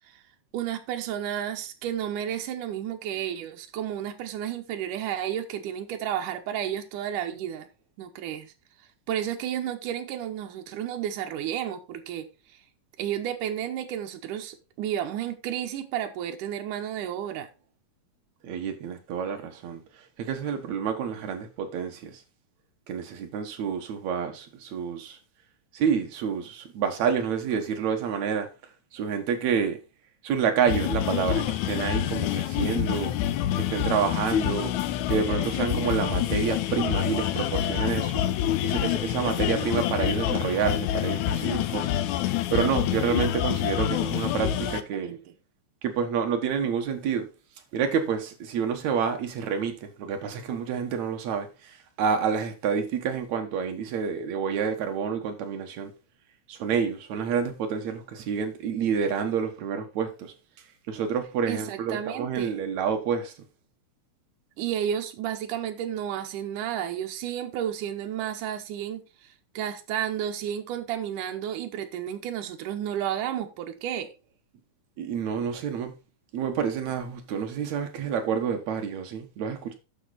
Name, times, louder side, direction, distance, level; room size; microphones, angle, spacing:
voice 1, 0.5-7.7 8.0-8.5 9.1-12.6 13.0-17.5 44.4-45.2 61.5-62.5 64.6-74.1, right 10 dB, 80° right, 2.5 m, -32 dB
voice 2, 18.4-19.8 20.2-22.2 22.9-25.2 25.7-28.5 28.9-29.8 30.2-33.2 33.6-34.7 35.1-38.2 38.6-42.0 42.5-45.2 45.8-47.3 47.7-55.9 56.5-60.3 60.9-63.3 75.0-76.0 76.3-79.7, right 7 dB, 65° right, 2.6 m, -28 dB
sound 1, 30.7-44.8, left 12 dB, 75° left, 2.0 m, -27 dB
9.9 x 6.4 x 4.1 m
omnidirectional pair, 3.7 m